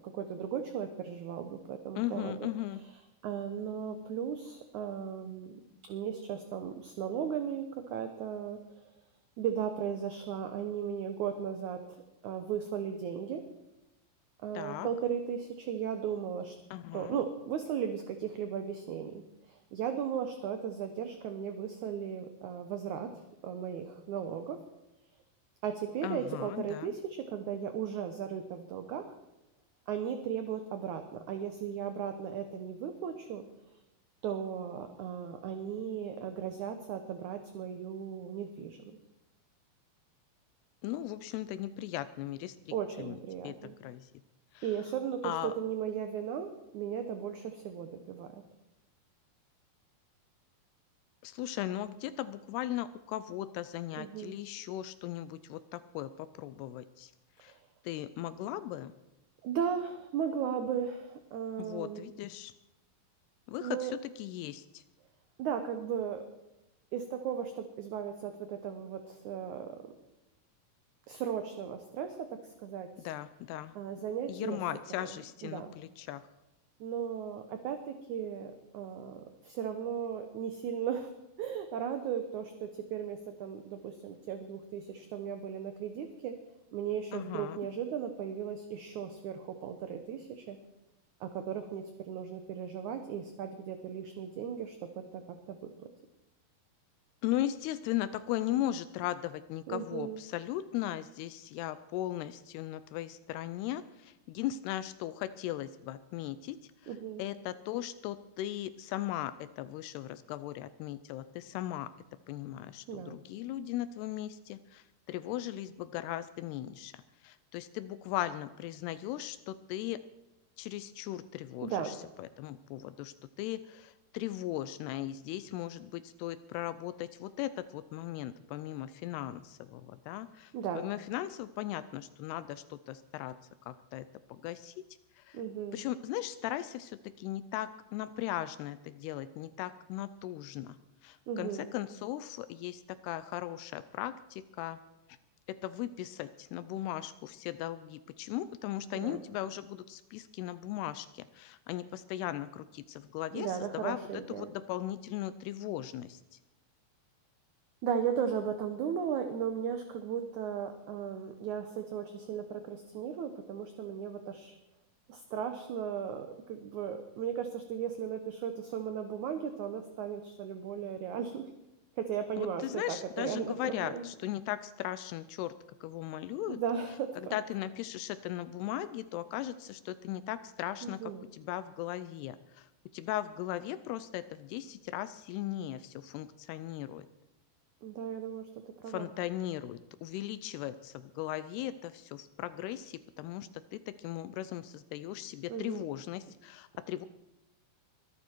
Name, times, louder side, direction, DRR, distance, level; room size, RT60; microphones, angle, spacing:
voice 1, 0.0-5.6 5.9-8.8 9.4-13.4 14.4-16.5 16.9-24.6 25.6-29.2 29.9-33.4 34.2-38.8 42.7-43.8 44.6-48.4 54.0-54.4 57.5-57.6 59.4-62.1 63.6-64.0 65.4-66.2 66.9-69.8 71.1-73.1 73.8-74.6 74.9-75.7 76.8-81.1 81.4-86.4 86.7-90.6 91.2-95.2 95.5-95.9 99.7-100.2 106.9-107.2 112.9-113.2 121.6-122.0 130.5-130.8 135.3-135.8 141.3-141.7 148.9-149.2 153.3-154.5 157.8-164.6 165.1-171.5 172.0-174.2 176.5-177.4 180.8-181.3 187.8-189.1 195.5-195.9, right 8 dB, 70° right, 7 dB, 1.9 m, -36 dB
voice 2, 2.0-2.8 14.6-14.9 16.7-17.1 26.0-26.6 40.8-42.5 43.4-43.5 43.8-44.0 45.2-45.5 51.4-56.1 56.4-57.1 57.9-58.9 61.7-62.5 63.5-63.7 64.2-64.6 73.1-73.7 74.4-75.6 76.1-76.2 87.1-87.6 97.2-100.1 100.3-103.8 104.4-106.6 107.2-109.3 109.6-111.9 112.3-114.6 115.1-116.9 117.5-120.0 120.6-121.7 122.4-123.1 123.4-123.6 124.1-129.4 129.7-129.8 130.1-130.3 130.8-132.6 132.9-133.3 133.9-134.0 134.4-134.7 135.7-136.9 137.2-140.7 141.4-141.5 141.7-144.1 144.6-144.8 145.5-151.1 151.4-152.8 153.1-153.5 153.8-154.0 154.7-156.1 172.7-175.5 175.8-176.6 177.3-181.0 181.5-182.4 182.9-184.2 184.5-185.8 186.0-187.0 188.9-192.9 193.2-193.5 194.0-197.1, left 13 dB, 85° left, 13 dB, 2.7 m, -37 dB
22.5 x 11.5 x 4.5 m, 0.96 s
omnidirectional pair, 4.6 m